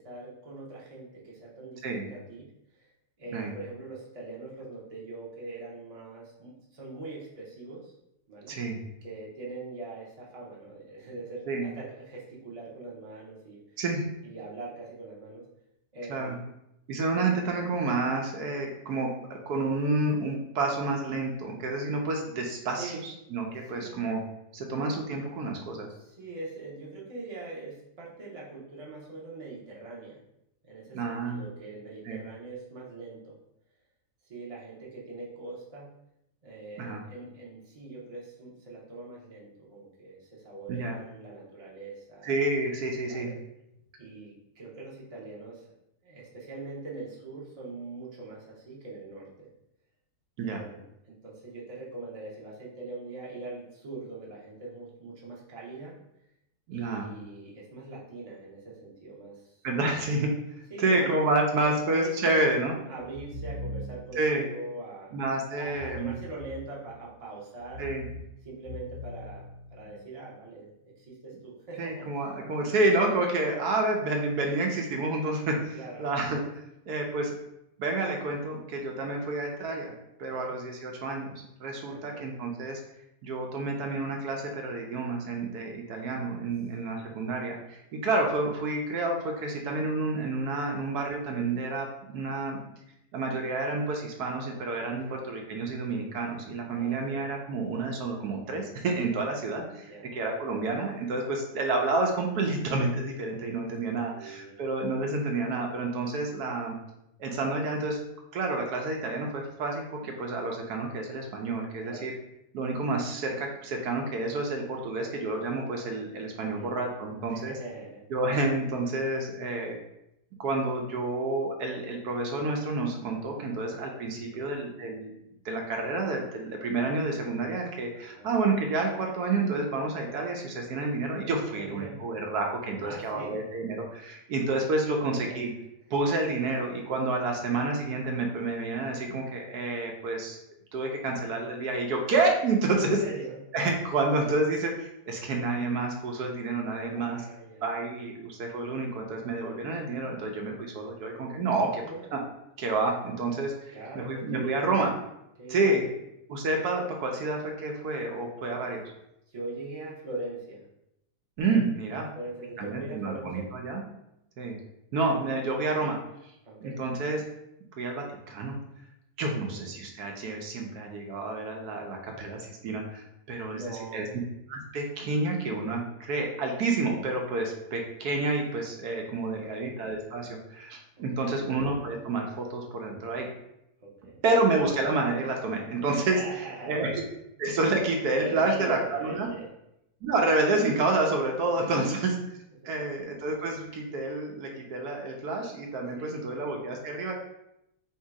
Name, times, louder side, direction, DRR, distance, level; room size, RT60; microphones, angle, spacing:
voice 1, 0.0-2.9 3.2-7.9 8.3-8.6 9.0-13.8 14.2-15.4 15.9-16.4 22.8-23.1 23.6-24.0 25.9-30.2 30.6-33.4 34.2-35.9 36.4-42.3 43.1-43.4 44.0-45.6 46.0-49.5 50.4-56.0 56.7-59.9 60.7-61.3 61.8-65.1 65.5-67.9 68.4-69.4 69.7-72.4 75.7-76.1 80.2-80.6 81.9-82.3 86.9-87.2 94.4-94.6 94.9-95.2 96.7-97.2 99.5-100.1 101.6-101.8 104.1-104.6 111.8-112.1 116.4-116.8 117.3-118.0 124.3-124.5 128.0-128.3 131.4-132.1 132.8-133.4 135.3-135.4 137.3-137.6 142.7-143.4 146.8-147.7 151.5-152.1 153.7-155.0 155.4-155.9 159.3-160.7 162.1-163.5 166.4-166.8 169.2-169.8 173.4-174.1 179.2-179.5 180.9-181.4 183.8-184.2 186.1-186.8 188.1-189.5 191.5-192.0 192.8-192.9 196.0-196.2, right 3 dB, 25° right, -5 dB, 0.8 m, -42 dB
voice 2, 8.5-8.8 11.5-11.7 13.8-14.0 16.1-16.4 16.9-24.2 24.5-25.9 30.9-31.4 32.0-32.2 36.8-37.0 40.7-41.0 42.2-43.3 50.4-50.6 56.7-57.1 59.6-60.3 60.8-62.7 64.2-64.4 65.1-66.1 67.8-68.1 71.8-76.4 76.9-77.3 77.8-79.9 80.2-81.3 81.6-82.8 83.2-92.6 93.1-106.8 107.2-108.0 108.3-112.1 112.5-117.6 118.1-119.8 120.4-125.1 125.4-135.5 135.9-140.4 140.7-143.0 143.5-147.2 147.6-151.8 152.1-152.2 152.6-154.9 155.5-155.8 156.3-158.8 161.4-162.1 162.6-163.8 164.4-164.6 164.9-166.0 166.6-167.2 167.8-168.6 169.2-173.6 173.9-174.0 174.5-183.3 184.2-186.2 186.7-187.0 187.4-189.3 190.0-192.1 192.6-197.1, right 2 dB, 75° right, 2 dB, 1.2 m, -29 dB
sound 1, 63.0-64.3 65.7-67.1 67.6-70.1, left 1 dB, 85° left, 1.2 m, -41 dB
3.2 x 2.8 x 4.6 m, 0.82 s
omnidirectional pair, 1.7 m